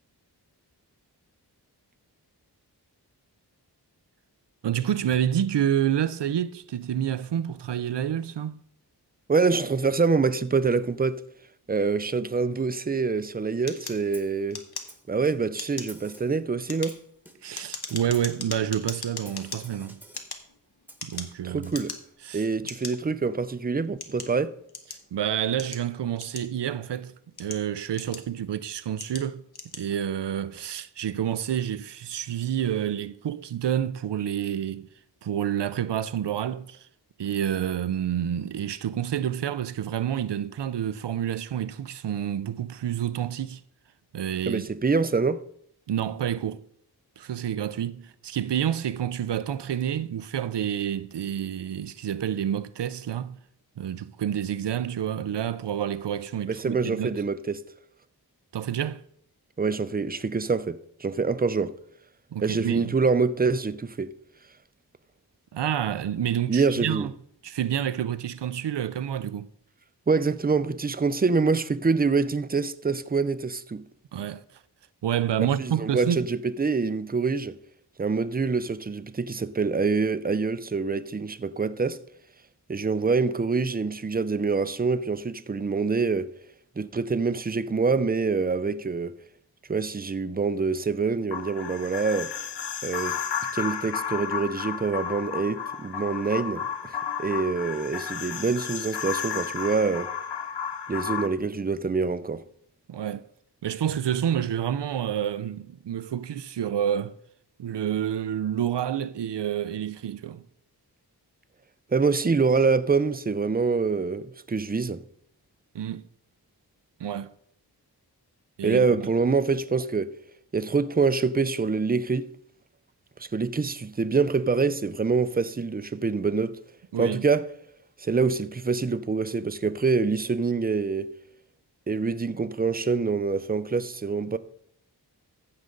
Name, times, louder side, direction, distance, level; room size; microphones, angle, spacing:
voice 1, 4.6-8.6 17.4-20.0 21.0-21.7 22.3-22.5 25.1-27.1 27.4-29.4 29.7-34.9 35.2-36.9 37.2-43.6 44.1-44.7 45.9-46.7 47.2-53.4 53.8-57.2 58.5-59.0 62.3-62.9 65.5-67.1 67.4-69.5 74.1-74.4 75.0-76.3 102.9-103.3 103.6-107.2 107.6-110.4 115.7-116.0 117.0-117.3 118.6-119.1 126.9-127.2, right 10 dB, 90° right, 0.5 m, -28 dB
voice 2, 9.3-11.2 11.7-14.7 15.1-17.0 21.4-22.0 22.3-24.5 44.5-45.4 56.5-57.6 59.6-61.8 62.4-64.1 66.5-67.1 70.1-73.9 75.6-77.6 78.0-82.0 82.7-86.3 86.8-89.2 89.7-92.3 92.8-93.2 93.5-100.1 100.9-102.4 111.9-115.0 118.6-120.1 120.5-122.3 123.2-126.6 127.0-127.5 128.0-131.1 131.9-134.4, right 4 dB, 25° right, 0.4 m, -25 dB
sound 1, 13.7-15.2 15.5-16.0 16.5-19.6 20.1-21.4 21.7-22.2 22.7-22.9 23.6-25.1 25.6-26.8 27.2-28.4 29.0-29.3 29.5-29.9, left 4 dB, 70° left, 1.2 m, -38 dB
Snare drum, 14.1-14.5 14.9-15.6 15.9-16.4 16.9-17.6 17.9-18.4 18.9-20.4 20.9-22.1, right 1 dB, 5° right, 1.1 m, -50 dB
sound 2, 91.3-101.3, left 7 dB, 90° left, 0.6 m, -32 dB
14.5 x 6.5 x 3.8 m
wide cardioid pair, 70°, 40 cm